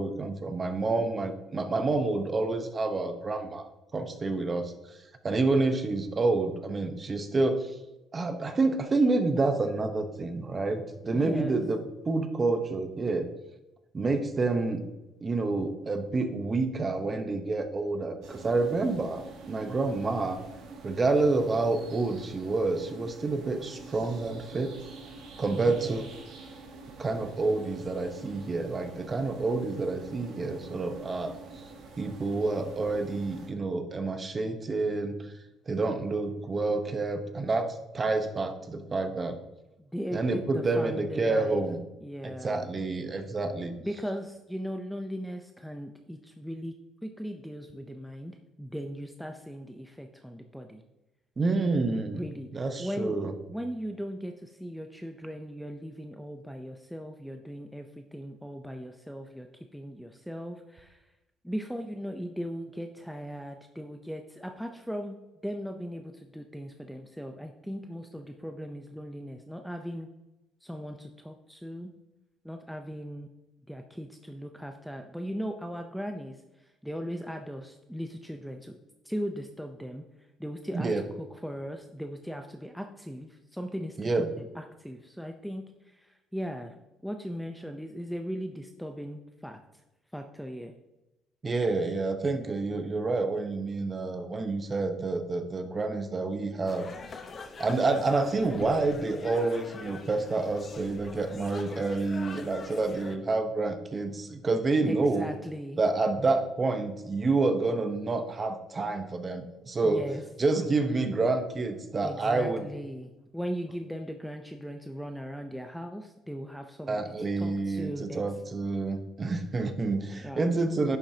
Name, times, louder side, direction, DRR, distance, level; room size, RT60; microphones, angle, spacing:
voice 1, 0.0-5.0 5.2-7.7 8.1-11.8 12.1-13.3 13.9-14.8 15.2-19.2 19.5-20.4 20.8-24.7 25.4-26.0 27.0-31.6 32.0-35.2 35.7-39.4 40.1-41.8 42.2-43.7 51.4-52.2 52.5-53.3 80.7-81.0 84.0-84.3 91.4-96.9 97.6-105.3 105.8-110.1 110.4-112.7 116.9-121.0, right 3 dB, 25° right, 8 dB, 0.9 m, -28 dB
voice 2, 11.1-11.6 25.5-26.1 39.8-41.6 42.0-42.7 43.8-46.7 47.0-50.8 52.1-53.2 53.5-61.0 61.4-65.2 65.4-70.1 70.6-71.9 72.4-73.3 73.7-78.8 79.0-80.0 80.4-86.7 87.0-89.6 90.1-90.7 104.9-105.8 109.8-110.2 112.0-118.2 120.2-120.6, equal, ahead, 5 dB, 0.6 m, -38 dB
sound 1, 18.2-33.5, right 3 dB, 80° right, 2.1 m, -47 dB
sound 2, 96.7-103.2, left 4 dB, 35° left, 0.8 m, -44 dB
10.5 x 7.3 x 2.8 m, 0.98 s
cardioid pair, 125°, 0 cm